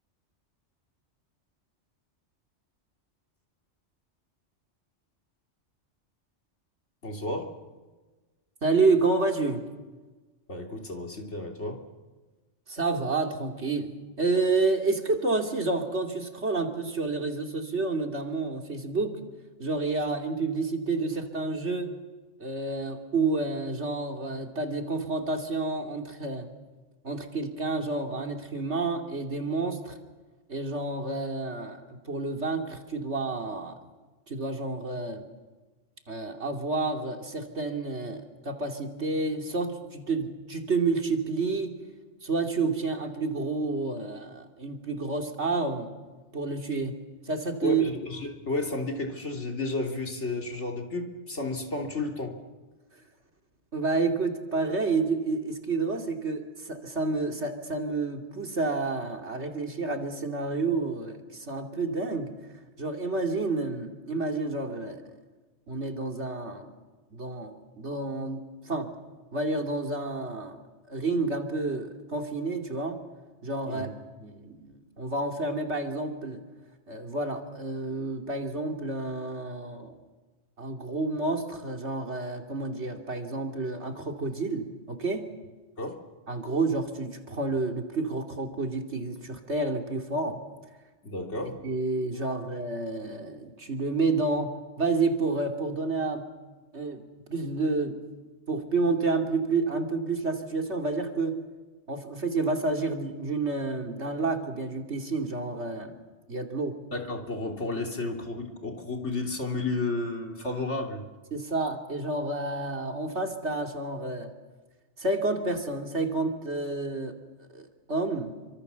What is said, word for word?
Salut, comment vas-tu? Bah écoute, ça va super et toi? Ça va, tranquille. Euh, est-ce que toi aussi, genre, quand tu scrolles un peu sur les réseaux sociaux, notamment Facebook, genre, il y a une publicité de certains jeux euh, où, euh, genre, tu as des confrontations entre, euh, entre quelqu'un, genre, un être humain et des monstres, et genre, euh, pour le vaincre, tu dois, tu dois, genre, euh, euh, avoir certaines euh, capacités, soit tu te, tu te multiplies, soit tu obtiens un plus gros, euh, une plus grosse arme pour le tuer. Ça, ça te... Ouais, j'ai- j'ai- ouais, ça me dit quelque chose, j'ai déjà vu ce, ce genre de pub, ça me spamme tout le temps. Bah écoute, pareil, et, du- et- et ce qui est drôle, c'est que ça, ça me, ça, ça me pousse à, à réfléchir à des scénarios euh, qui sont un peu dingues. Genre, imagine, euh, imagine, genre, euh, on est dans un, dans, dans, enfin, on va dire dans un ring un peu confiné, tu vois. Genre, euh, Mhm. on va enfermer, par exemple, euh, voilà, euh, par exemple, un, un gros monstre, genre, euh, comment dire, par exemple, un crocodile, ok? D'accord? Un gros, genre, tu, tu prends le, le plus gros crocodile qui existe sur Terre, le plus fort, D'accord. et, et genre, euh, tu le mets dans, vas-y, pour, euh, pour donner un, euh, plus de, pour pimenter un peu plus, un peu plus la situation, on va dire que, en, f- en fait, il va s'agir d'une, euh, d'un lac ou bien d'une piscine, genre, euh, il y a de l'eau. D'accord, pour, pour laisser au, cro- au crocodile son milieu favorable. C'est ça. Et genre, euh, en face, t'as genre euh, cinquante personnes, cinquante euh, hommes.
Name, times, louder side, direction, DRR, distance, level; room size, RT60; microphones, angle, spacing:
voice 1, 7.0-7.5 10.5-11.8 47.6-52.4 73.7-73.9 85.8-85.9 91.0-91.5 92.2-92.3 106.9-111.0, left 2 dB, 75° left, 2 dB, 3.4 m, -32 dB
voice 2, 8.6-9.6 12.7-19.2 19.6-22.0 22.4-26.5 27.0-30.0 30.5-33.8 34.3-35.2 36.1-41.8 42.2-45.9 46.3-47.0 47.2-47.9 52.9-53.0 53.7-62.4 62.8-65.0 65.7-66.7 67.1-68.9 69.3-70.6 70.9-73.0 73.4-73.9 74.2-76.4 76.9-80.0 80.6-85.2 86.3-90.4 91.6-96.3 96.7-97.0 97.3-98.0 98.5-101.3 101.9-106.0 106.3-106.8 111.3-114.3 115.0-117.2 117.5-118.3, right 3 dB, 70° right, 3 dB, 3.0 m, -29 dB
28.5 x 25.5 x 6.9 m, 1.3 s
omnidirectional pair, 1.2 m